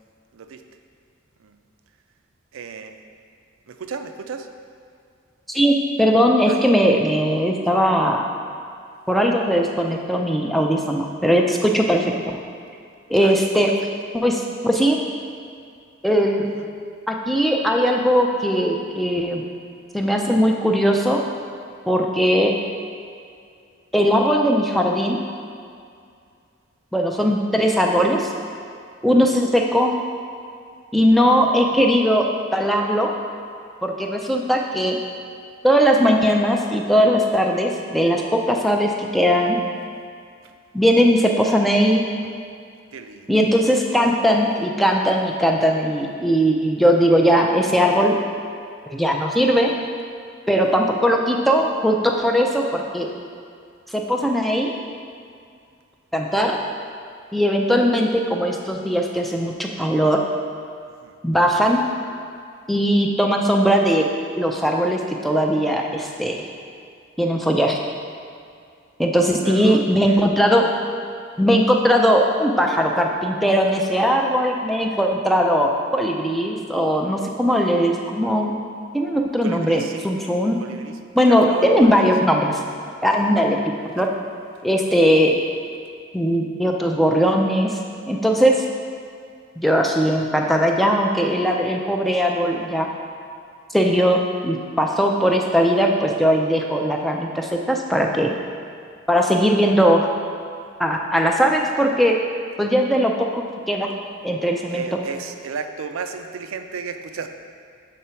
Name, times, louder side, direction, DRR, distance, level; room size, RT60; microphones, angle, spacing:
voice 1, 2.5-3.0 3.7-4.5 6.5-6.6 13.2-13.4 31.4-31.6 42.9-43.3 50.6-50.8 61.0-61.1 69.4-69.8 70.1-70.2 79.4-80.1 80.6-80.9 81.3-82.1 83.2-83.3 104.7-107.3, right 5 dB, 80° right, 7 dB, 0.4 m, -33 dB
voice 2, 5.5-8.2 9.1-12.1 13.1-13.7 14.1-15.0 16.0-16.5 17.1-19.4 19.9-21.2 21.9-22.5 23.9-25.2 26.9-28.3 29.0-29.9 30.9-33.1 33.8-35.0 35.6-39.6 40.7-42.0 43.3-48.2 48.9-49.7 50.5-53.1 53.9-54.7 56.1-56.6 57.3-60.2 61.2-61.8 62.7-64.1 64.4-66.4 67.2-67.8 69.0-70.6 71.4-78.5 78.9-80.6 81.1-82.6 83.0-83.6 84.0-84.1 84.6-85.3 86.1-87.8 88.1-88.6 89.6-92.9 93.7-98.3 99.1-100.1 100.8-102.2 102.6-103.9 104.2-105.0, equal, ahead, 0 dB, 0.3 m, -19 dB
6.9 x 3.7 x 4.3 m, 2.3 s
head